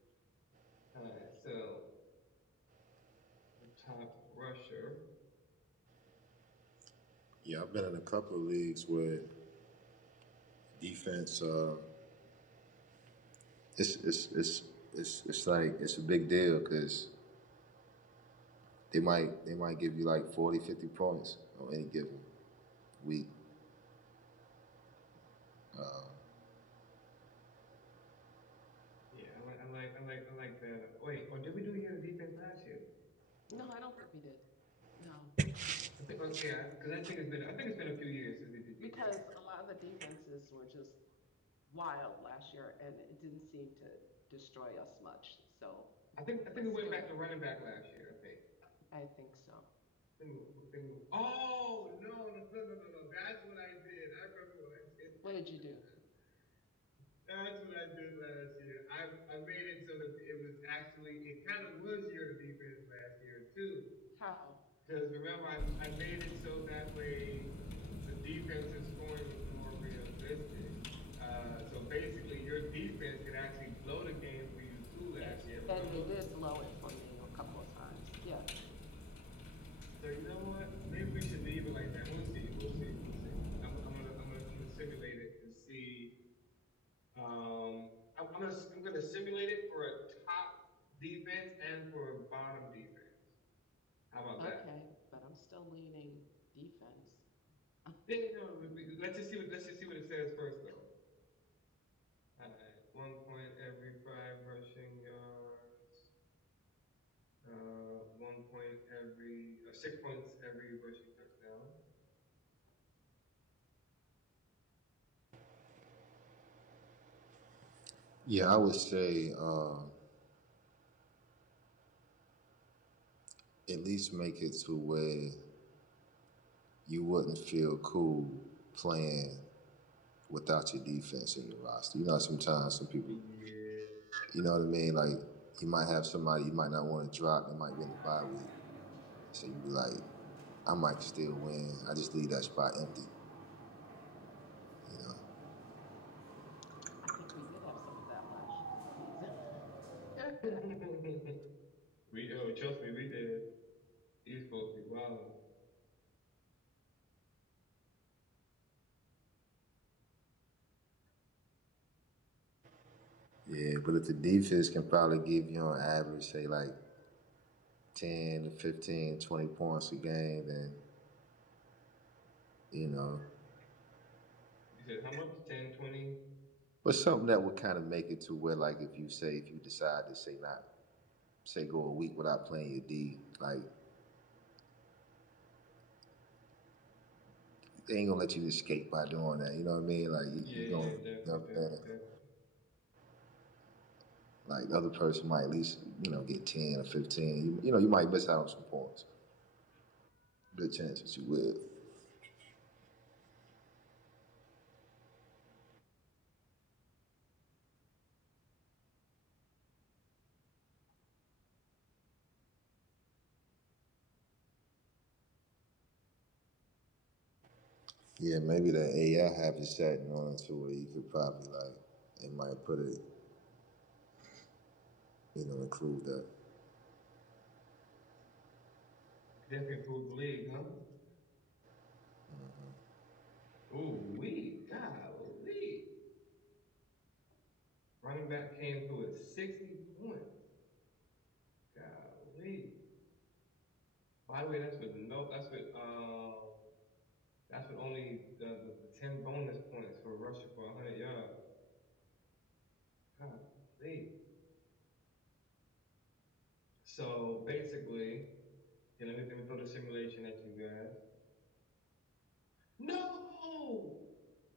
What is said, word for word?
Alright, so top rusher. Yeah, I've been in a couple of leagues where defense, uh, it's, it's it's it's it's like it's a big deal because they might they might give you like forty, fifty points on any given week. Uh, yeah, I like I like I like I like the wait. Or did we do your defense last year? No, I don't think we did. No. I think okay, because I think it's been I think it's been a few years since we did. Because a lot of the defenses were just wild last year, and it didn't seem to destroy us much. So I think I think we went back to running back last year. I think. I think so. I think, I think, oh no no no no no! That's what I did. I remember what I did. What did you do? That's what I did last year. I I made it so that it was actually it kind of was your defense last year too. How? Because remember I I made it so that way the defensive scoring was more realistic. Uh, so basically, your defense could actually blow the game for you too last year. And it did blow it for me a couple of times. Yeah. So you know what? Maybe we should leave it like that. We'll see. We'll see. We'll see. I'm, I'm gonna I'm gonna, I'm gonna simulate it and see. Um, I'm, I'm gonna I'm gonna simulate it for a top defense and for a bottom defense. How about that? Okay, but I'm still leaning defense. Yeah, no, let's just see what let's just see what it says first though. All right, one point every five rushing yards. Uh, one point every uh, six points every rushing touchdown. Yeah, I would say uh, at least make it to where you wouldn't feel cool playing without your defense in your roster. You know, sometimes some people, yeah. You know what I mean? Like, you might have somebody you might not want to drop. They might be in the bye week. So you be like, I might still win. I just leave that spot empty. You know? I think we did have some of that last year. We do. Trust me, we did. He's supposed to be wild. Yeah, but if the defense can probably give you on average, say like ten to fifteen, twenty points a game, then, you know. You said how much? ten, twenty? But something that would kind of make it to where, like, if you say, if you decide to say not, say go a week without playing your D, like, they ain't gonna let you escape by doing that, you know what I mean? Like, you, yeah, you know, yeah, you know what I'm saying? Like, the other person might at least, you know, get ten or fifteen. You, you know, you might miss out on some points. Good chance that you will. Yeah, maybe the A I have it set on to where you could probably, like, it might put it, you know, include that. Definitely improve the league, huh? Mm-hmm. Ooh, we, golly. Running back came through at sixty points. Golly. By the way, that's with no, that's with, um, that's with only the, the, the ten bonus points for a rusher for one hundred yards. Golly. So basically, yeah, let me, let me throw the simulation at you guys. No!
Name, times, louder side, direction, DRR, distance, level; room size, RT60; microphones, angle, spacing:
voice 1, 0.9-1.8 3.6-5.0 29.1-32.8 36.0-38.9 46.2-48.4 50.2-55.1 57.2-63.9 64.9-67.5 68.1-70.7 71.2-76.1 80.0-86.1 87.1-87.9 88.2-90.0 90.2-90.5 91.0-93.1 94.1-94.6 98.1-100.8 102.4-105.7 107.4-111.8 133.1-133.9 150.4-151.4 152.1-153.4 154.3-155.3 174.7-176.2 190.4-192.0 200.4-200.6 229.5-230.7 233.7-235.8 238.0-240.3 241.7-242.7 244.3-246.5 247.5-251.4 253.2-253.4 253.8-254.1 256.9-258.3 259.0-261.0 262.8-264.0, left 2 dB, 65° left, 4 dB, 2.0 m, -45 dB
voice 2, 7.4-9.3 10.7-11.8 13.7-14.6 14.9-17.1 17.5-17.6 18.9-22.2 23.0-23.3 25.7-26.5 28.6-28.7 29.1-29.2 35.4-36.1 36.3-36.4 115.9-116.1 116.7-116.8 117.4-119.9 123.7-125.4 126.9-128.4 128.7-129.4 130.3-133.2 134.1-135.2 135.5-138.5 139.3-140.0 140.7-143.1 144.8-145.3 147.1-147.2 163.5-166.7 168.0-170.8 172.7-173.7 173.9-174.0 176.8-180.6 181.5-183.6 187.9-191.0 191.3-191.8 194.4-198.9 200.5-201.6 202.4-202.5 218.2-221.7 222.2-223.0 224.2-224.4 225.4-226.2 229.1-229.2 232.3-232.7, right 3 dB, 35° right, 14 dB, 0.4 m, -36 dB
voice 3, 33.5-34.4 35.0-35.3 38.8-40.9 41.7-44.0 44.3-45.9 46.8-47.1 48.6-49.6 55.2-55.8 64.2-64.6 75.2-78.5 94.4-94.9 95.1-96.2 96.5-97.0 97.8-98.0 147.0-148.6 149.0-149.9 150.2-150.6, left 3 dB, 85° left, 7 dB, 0.8 m, -48 dB
sound 1, 65.6-85.0, left 1 dB, 45° left, 4.3 m, -47 dB
sound 2, 137.7-150.2, right 2 dB, 85° right, 2.9 m, -51 dB
15.0 x 14.0 x 2.4 m, 1.2 s
head